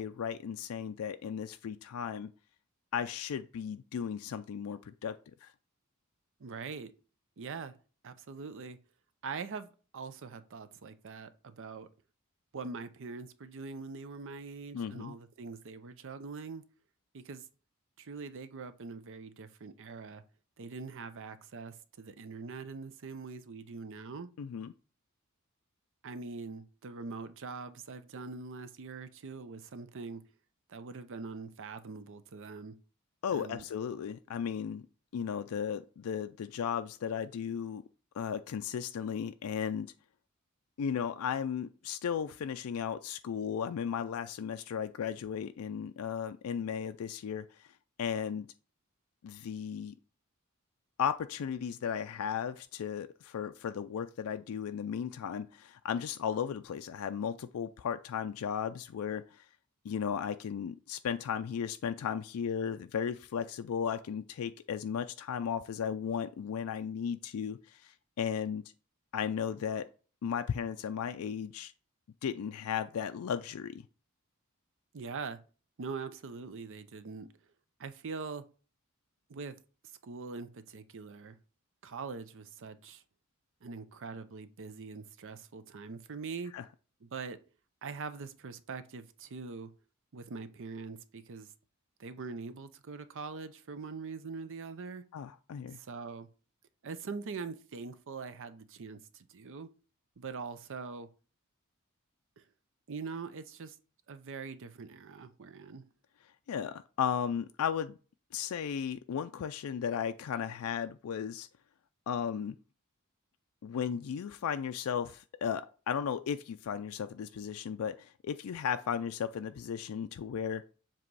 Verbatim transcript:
right in saying that in this free time, I should be doing something more productive. Right. Yeah, absolutely. I have also had thoughts like that about what my parents were doing when they were my age and all Mhm. the things they were juggling because truly they grew up in a very different era. They didn't have access to the internet in the same ways we do now. Mhm. I mean, the remote jobs I've done in the last year or two was something that would have been unfathomable to them. Oh, And absolutely. I mean, you know, the the the jobs that I do uh, consistently, and you know, I'm still finishing out school. I'm in my last semester. I graduate in uh, in May of this year, and the opportunities that I have to for for the work that I do in the meantime, I'm just all over the place. I have multiple part-time jobs where, you know, I can spend time here, spend time here, they're very flexible. I can take as much time off as I want when I need to. And I know that my parents at my age didn't have that luxury. yeah, no, absolutely, they didn't. I feel with school in particular, college was such an incredibly busy and stressful time for me. But I have this perspective too with my parents because they weren't able to go to college for one reason or the other. Ah, I hear. So it's something I'm thankful I had the chance to do, but also, you know, it's just a very different era we're in. Yeah. Um, I would say one question that I kind of had was, um, when you find yourself, uh, I don't know if you find yourself in this position, but if you have found yourself in the position to where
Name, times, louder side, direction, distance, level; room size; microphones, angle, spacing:
voice 1, 0.0-2.3 2.9-5.5 14.7-15.1 24.4-24.7 33.2-34.9 35.1-37.8 38.1-39.9 40.8-47.7 48.0-48.5 49.2-49.9 51.0-59.5 59.8-68.6 69.1-69.9 70.2-71.7 72.2-73.8 86.5-86.6 95.1-95.8 106.5-108.0 108.3-111.5 112.1-112.6 113.6-120.6, left 7 dB, 75° left, 0.4 m, -35 dB
voice 2, 6.4-6.9 7.4-7.8 8.0-8.8 9.2-11.9 12.5-16.6 17.1-17.5 18.0-20.2 20.6-24.3 26.0-30.2 30.7-32.7 33.3-33.6 74.9-75.4 75.8-77.3 77.8-78.5 79.3-79.6 80.0-81.4 81.8-83.0 83.6-86.5 87.0-87.4 87.8-89.7 90.1-91.5 92.0-95.0 95.7-96.3 96.8-99.7 100.2-101.1 102.4-102.5 102.9-103.8 104.1-105.9, right 4 dB, 60° right, 0.6 m, -43 dB
7.4 x 3.0 x 4.6 m
head